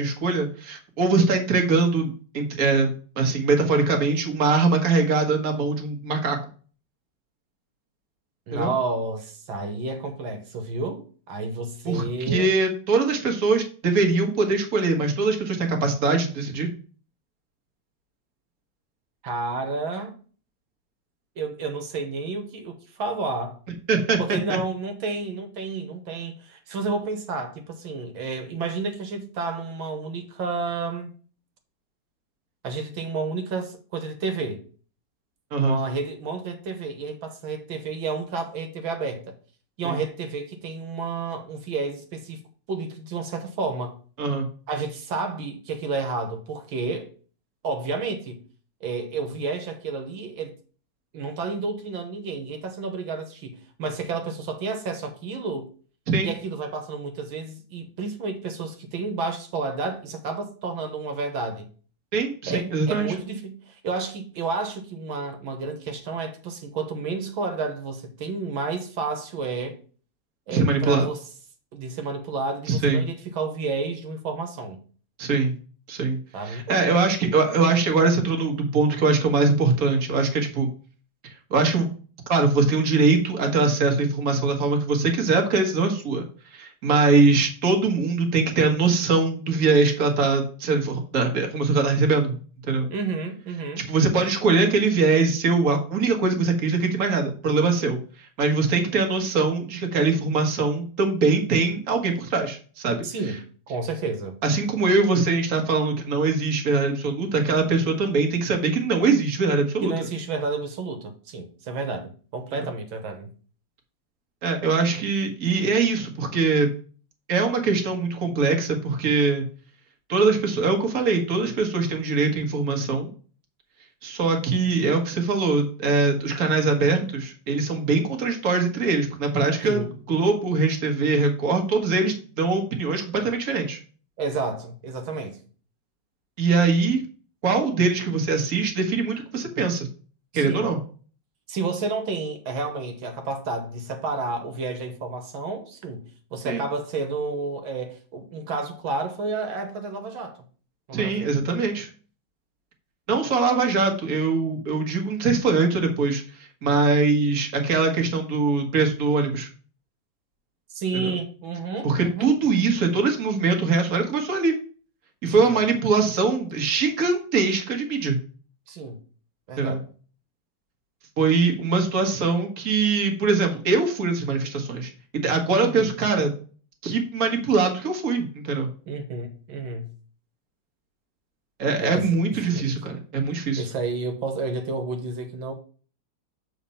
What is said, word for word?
escolha, ou você está entregando, é, assim, metaforicamente, uma arma carregada na mão de um macaco. Entendeu? Nossa, aí é complexo, viu? Aí você. Porque todas as pessoas deveriam poder escolher, mas todas as pessoas têm a capacidade de decidir. Cara, eu, eu não sei nem o que, o que falar. Porque não, não tem, não tem, não tem. Se você for pensar, tipo assim, é, imagina que a gente tá numa única. A gente tem uma única coisa de T V. Aham. Uma rede, uma única rede de T V. E aí passa essa rede de T V e é a única rede de T V aberta. E é uma Sim. rede de T V que tem uma, um viés específico político de uma certa forma. Aham. A gente sabe que aquilo é errado, porque, obviamente, é, é o viés daquilo ali é, não está doutrinando ninguém, ninguém está sendo obrigado a assistir. Mas se aquela pessoa só tem acesso àquilo, e Sim. aquilo vai passando muitas vezes, e principalmente pessoas que têm baixa escolaridade, isso acaba se tornando uma verdade. Sim, sim, É, é exatamente. muito difícil. Eu acho que, eu acho que uma, uma grande questão é, tipo assim, quanto menos escolaridade você tem, mais fácil é, é Se para manipular. você de ser manipulado, de você não Sim, identificar o viés de uma informação, sim, sim. sabe? É, eu acho que, eu, eu acho que agora você entrou no, do ponto que eu acho que é o mais importante. Eu acho que é tipo. Eu acho que, claro, você tem o direito a ter acesso à informação da forma que você quiser, porque a decisão é sua. Mas todo mundo tem que ter a noção do viés que ela tá sendo infor- da da informação que ela tá recebendo. Entendeu? Uhum, uhum. Tipo, você pode escolher aquele viés seu, a única coisa que você acredita é que não tem mais nada. O problema é seu. Mas você tem que ter a noção de que aquela informação também tem alguém por trás, sabe? Sim, com certeza. Assim como eu e você, a gente tá falando que não existe verdade absoluta, aquela pessoa também tem que saber que não existe verdade E não absoluta. existe verdade absoluta. Sim, isso é verdade. Completamente verdade. É, eu acho que. E é isso, porque é uma questão muito complexa, porque todas as pessoas. É o que eu falei, todas as pessoas têm o direito à informação, só que é o que você falou, é, os canais abertos, eles são bem contraditórios entre eles, porque na prática, Sim, Globo, Rede T V, Record, todos eles dão opiniões completamente diferentes. exato, exatamente. E aí, qual deles que você assiste define muito o que você pensa, querendo ou Sim. não. Se você não tem é, realmente a capacidade de separar o viés da informação, sim, você Sim, acaba sendo. é, um caso claro foi a a época da Lava Jato no sim, Brasil. exatamente. Não só Lava Jato, eu, eu digo, não sei se foi antes ou depois, mas aquela questão do preço do ônibus, entendeu? Sim, uhum, Porque uhum. tudo isso, é todo esse movimento reacionário começou ali. E foi uma Sim, manipulação gigantesca de mídia, sim, entendeu? verdade. Foi uma situação que, por exemplo, eu fui nessas manifestações. E agora eu penso, Uhum, cara, que manipulado que eu fui, entendeu? uhum, uhum. É, é É, muito isso, difícil, cara. É muito difícil. isso aí eu posso, eu ainda tenho orgulho de dizer que não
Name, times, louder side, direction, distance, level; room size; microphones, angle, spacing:
voice 1, 0.0-6.4 8.5-8.7 11.9-16.7 23.9-24.6 35.5-35.8 39.8-40.0 44.2-44.4 56.1-56.3 62.1-63.1 70.5-71.0 72.7-73.0 75.2-75.5 75.9-76.2 76.4-80.7 81.5-81.9 82.3-86.2 86.5-92.4 92.7-92.9 93.9-98.0 98.4-103.0 104.4-109.9 114.4-116.7 117.3-119.4 120.1-123.1 124.0-133.8 136.4-137.0 137.4-139.9 140.3-140.8 146.4-146.6 150.9-151.9 153.1-159.5 160.9-161.1 161.8-164.5 165.2-168.2 169.6-169.8 171.2-176.3 176.8-178.7 181.6-183.6, right 4 dB, 50° right, 1.7 m, -22 dB
voice 2, 8.5-12.5 19.2-20.2 21.4-23.6 24.2-31.1 32.6-34.6 35.6-39.3 39.8-42.4 42.7-44.0 44.7-47.1 47.6-48.4 48.8-50.5 51.1-55.7 56.2-61.7 62.5-69.8 70.5-71.2 71.7-74.8 76.3-76.7 92.9-93.8 103.0-103.4 103.7-104.4 109.8-113.3 129.6-129.9 134.2-135.4 140.3-140.7 141.5-150.4 150.9-151.3 160.7-162.3 165.3-165.5 168.7-169.0 169.5-169.9 175.6-176.0 178.9-179.9 181.8-182.7 183.6-185.5, right 3 dB, 85° right, 1.9 m, -30 dB
6.9 x 4.2 x 5.5 m
omnidirectional pair, 2.1 m